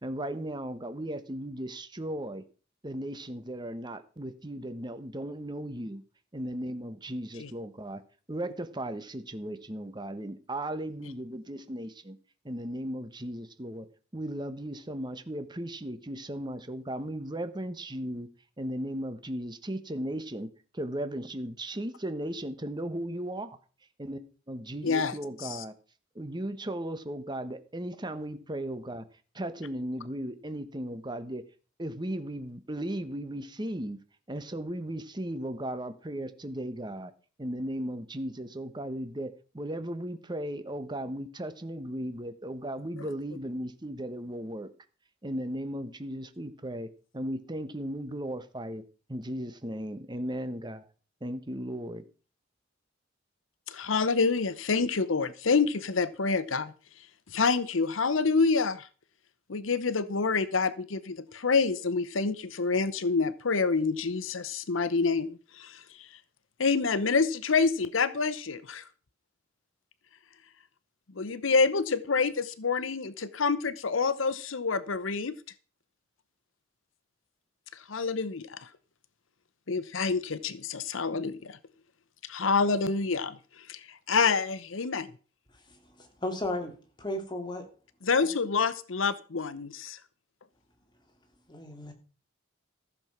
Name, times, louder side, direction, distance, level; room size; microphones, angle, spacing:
voice 1, 0.0-2.4 2.8-6.0 6.3-8.0 8.3-12.2 12.4-13.9 14.1-18.3 18.6-23.6 24.0-24.2 24.5-25.7 26.1-29.0 29.3-31.4 31.8-34.0 34.3-37.1 37.4-44.7 45.2-48.8 49.1-50.9 51.2-52.0, right 1 dB, 20° right, 1.2 m, -36 dB
voice 2, 24.8-25.2 25.4-25.6 53.7-56.7 57.3-58.9 59.5-66.1 66.6-68.9 71.1-75.4 77.7-78.7 79.7-81.6 82.2-85.1 88.0-90.0, left 4 dB, 85° left, 0.8 m, -27 dB
voice 3, 86.0-87.7 91.5-91.9, left 1 dB, 25° left, 2.7 m, -35 dB
14.5 x 7.2 x 5.9 m
head